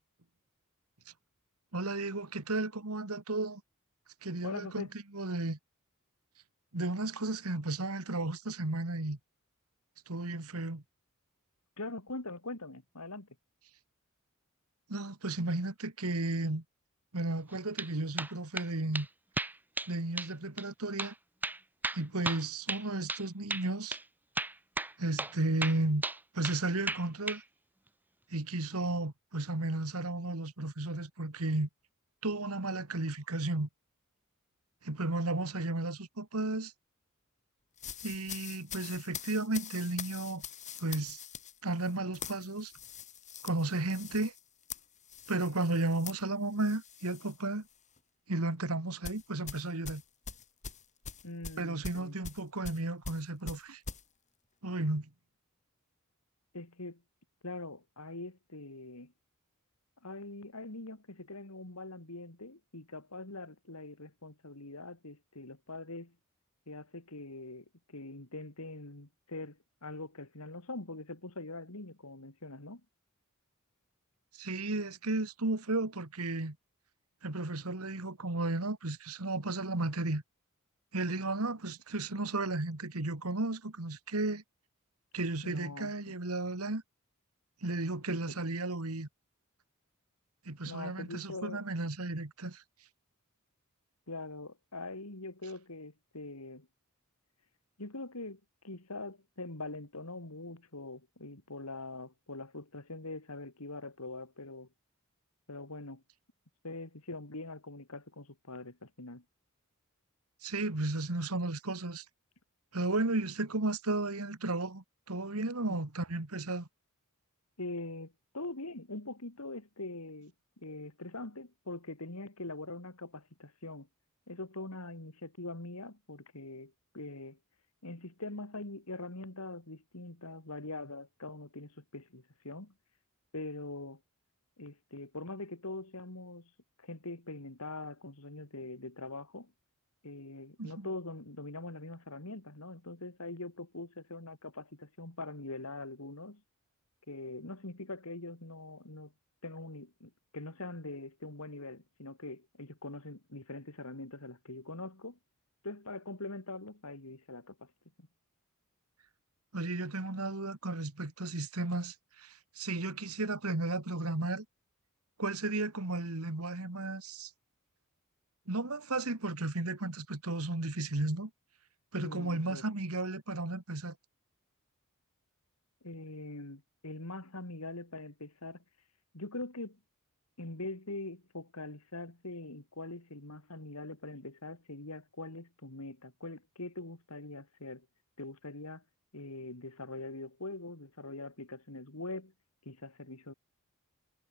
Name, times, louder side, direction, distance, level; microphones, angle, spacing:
voice 1, 1.7-3.6 4.2-4.9 5.1-5.6 6.7-9.2 10.1-10.8 14.9-16.6 17.1-19.1 19.9-21.1 21.9-24.0 25.0-26.0 26.3-27.4 28.3-31.7 32.2-33.7 34.8-36.7 38.0-40.4 40.8-41.2 41.6-42.7 43.4-44.3 45.3-47.7 48.3-50.0 51.6-53.8 54.6-55.1 74.3-76.6 77.2-80.2 80.9-84.4 85.1-86.8 87.6-89.1 90.5-92.6 110.4-112.0 112.7-116.7 140.6-140.9 159.5-164.5 165.2-167.3 168.5-171.3 171.9-173.9, right 2 dB, 80° right, 2.1 m, -34 dB
voice 2, 4.4-4.9 11.8-13.3 51.2-52.2 56.5-57.0 57.4-59.1 60.0-66.2 66.7-72.8 85.4-86.1 88.1-88.4 90.6-91.7 94.1-96.7 97.8-104.7 105.5-106.0 106.6-109.2 115.7-115.8 117.6-123.9 124.3-127.4 127.8-132.7 133.3-134.0 134.6-136.5 136.8-139.5 140.0-146.4 147.1-149.1 149.4-155.2 155.6-157.7 158.0-158.1 172.0-172.6 175.8-178.6 179.1-179.8 180.4-187.9 188.2-188.8 189.1-192.3 192.6-193.3, left 2 dB, 90° left, 3.6 m, -43 dB
man claping slow, 17.5-17.9 18.2-18.7 18.9-19.1 19.4-19.9 20.2-20.3 20.6-20.7 21.0-21.1 21.4-23.2 23.5-23.7 23.9-24.0 24.4-24.9 25.2-25.3 25.6-26.6 26.9-27.4, right 2 dB, 10° right, 1.0 m, -35 dB
sound 1, 37.8-47.4 47.7-48.0 49.0-54.0, left 6 dB, 35° left, 5.7 m, -44 dB
head